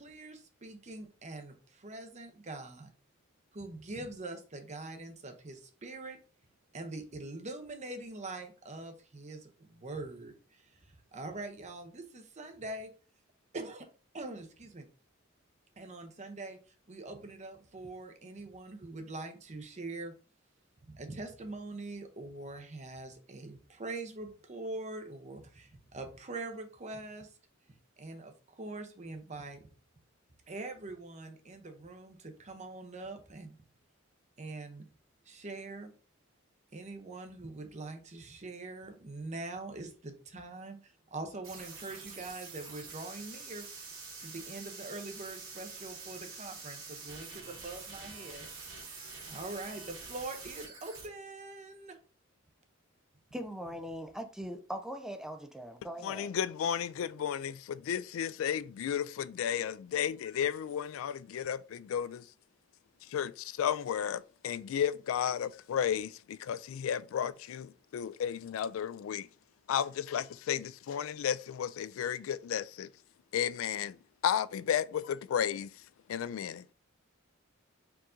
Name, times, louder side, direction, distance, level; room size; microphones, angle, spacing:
voice 1, 0.0-2.9 3.5-6.2 6.7-12.9 13.5-13.9 14.1-14.9 15.8-20.1 20.9-27.4 27.7-29.7 30.5-33.5 34.4-34.9 35.2-35.9 36.7-43.7 44.2-48.5 49.3-52.0, right 2 dB, 35° right, 0.7 m, -43 dB
sound 1, 41.4-51.1, right 4 dB, 80° right, 2.2 m, -46 dB
voice 2, 53.3-56.3, equal, 5° right, 0.3 m, -41 dB
voice 3, 56.0-62.3 63.0-69.3 69.7-72.9 73.3-74.0 74.2-75.8 76.1-76.6, left 9 dB, 75° left, 0.3 m, -33 dB
4.6 x 2.6 x 3.6 m
head